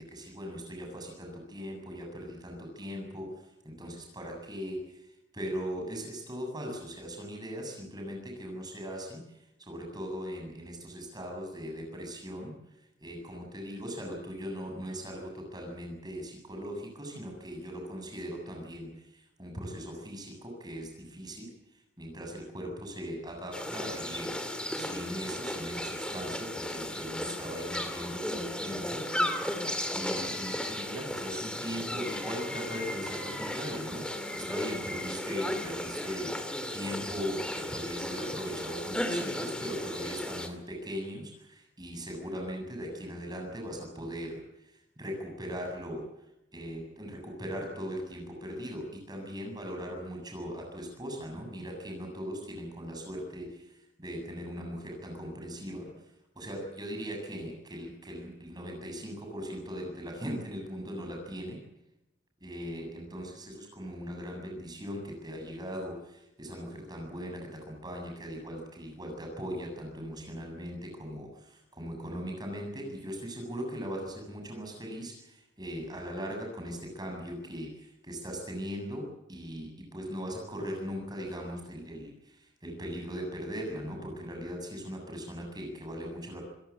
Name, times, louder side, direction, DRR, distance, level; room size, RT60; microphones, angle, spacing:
voice 1, 0.0-5.1 5.3-12.5 13.0-21.5 22.0-29.0 29.9-46.1 46.5-55.9 56.4-61.6 62.4-86.5, equal, 25° right, 2 dB, 7.5 m, -39 dB
sound 1, 23.5-40.5, left 1 dB, 5° left, 2.4 m, -35 dB
26.0 x 17.0 x 8.5 m, 0.86 s
head